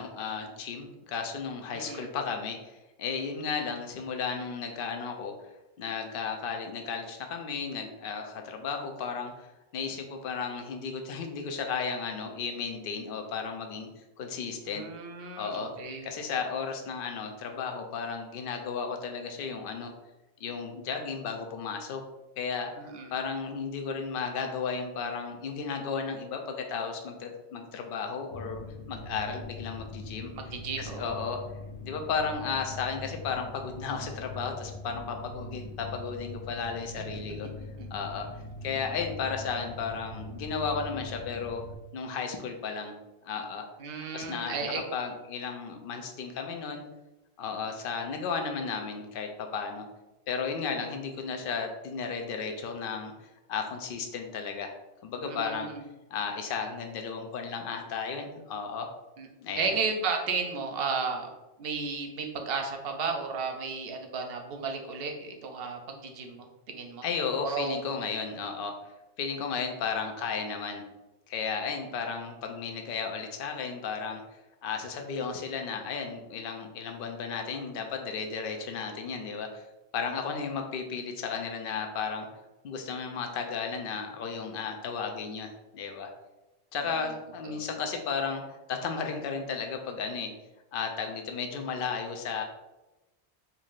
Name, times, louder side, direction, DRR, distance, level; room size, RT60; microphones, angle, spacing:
voice 1, 0.0-5.3 5.8-9.5 9.7-13.9 14.2-14.8 15.4-15.7 16.0-19.9 20.4-22.0 22.4-22.7 23.1-28.6 28.9-30.3 30.8-31.4 31.8-37.5 37.9-38.3 38.6-41.6 41.9-42.9 43.2-43.6 44.1-46.8 47.4-49.9 50.3-53.1 53.5-54.7 55.0-55.7 56.1-58.9 59.4-59.8 67.0-68.7 69.2-70.8 71.3-74.2 74.6-79.7 79.9-82.3 82.6-86.1 86.7-90.3 90.7-92.4, left 5 dB, 60° left, 4 dB, 0.7 m, -34 dB
voice 2, 1.7-2.1 14.7-16.1 22.8-23.1 30.3-31.2 37.8-37.9 43.8-44.8 55.2-55.8 59.2-59.3 59.6-61.3 61.6-67.0 67.4-67.8 87.4-87.6, right 4 dB, 65° right, 3 dB, 0.7 m, -34 dB
sound 1, 28.3-41.8, left 3 dB, 85° left, 0.9 m, -42 dB
4.5 x 2.7 x 2.4 m, 1.0 s
omnidirectional pair, 1.2 m